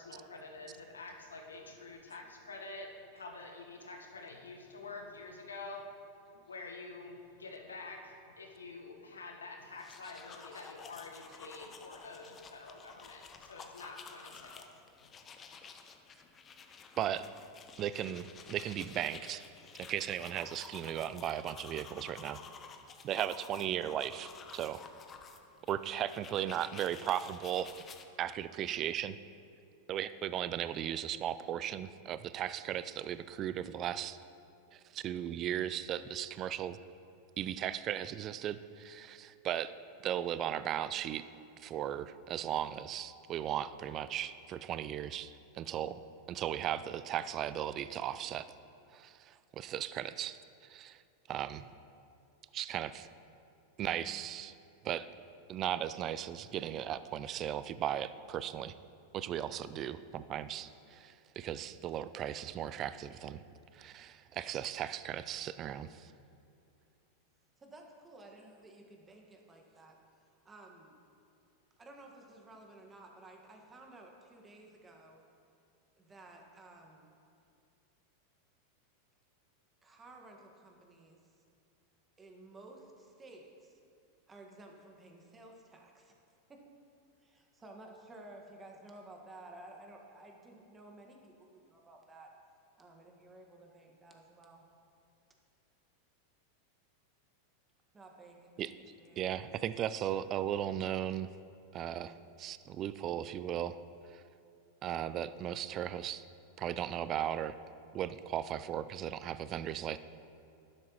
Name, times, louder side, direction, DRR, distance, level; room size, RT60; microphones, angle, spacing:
voice 1, 0.0-2.9 3.1-5.9 6.5-14.7, left 3 dB, 85° left, 2 dB, 1.3 m, -47 dB
sound 1, 9.6-28.0, left 5 dB, 30° left, 0.8 m, -52 dB
voice 2, 17.8-19.4 19.8-22.4 23.0-24.8 25.7-27.8 28.2-29.2 29.9-34.2 34.7-36.8 37.4-39.7 40.0-41.2 41.6-46.0 46.3-48.5 48.9-51.0 51.3-51.6 52.5-53.1 53.8-54.5 54.8-55.1 55.5-58.7 59.1-63.4 63.7-66.1 98.6-98.7 99.2-101.3 101.7-103.8 104.1-104.2 104.8-106.3 106.6-107.5 107.9-110.0, right 10 dB, 40° right, 14 dB, 0.4 m, -37 dB
voice 3, 67.6-70.0 70.4-71.0 71.8-75.2 76.0-77.1 79.8-81.4 82.2-83.8 84.3-86.1 86.5-86.7 87.2-92.3 92.8-94.6 97.9-99.6, right 2 dB, 20° right, 1 dB, 1.6 m, -54 dB
12.0 x 11.0 x 3.1 m, 2.5 s
hypercardioid pair, 95°, 0 cm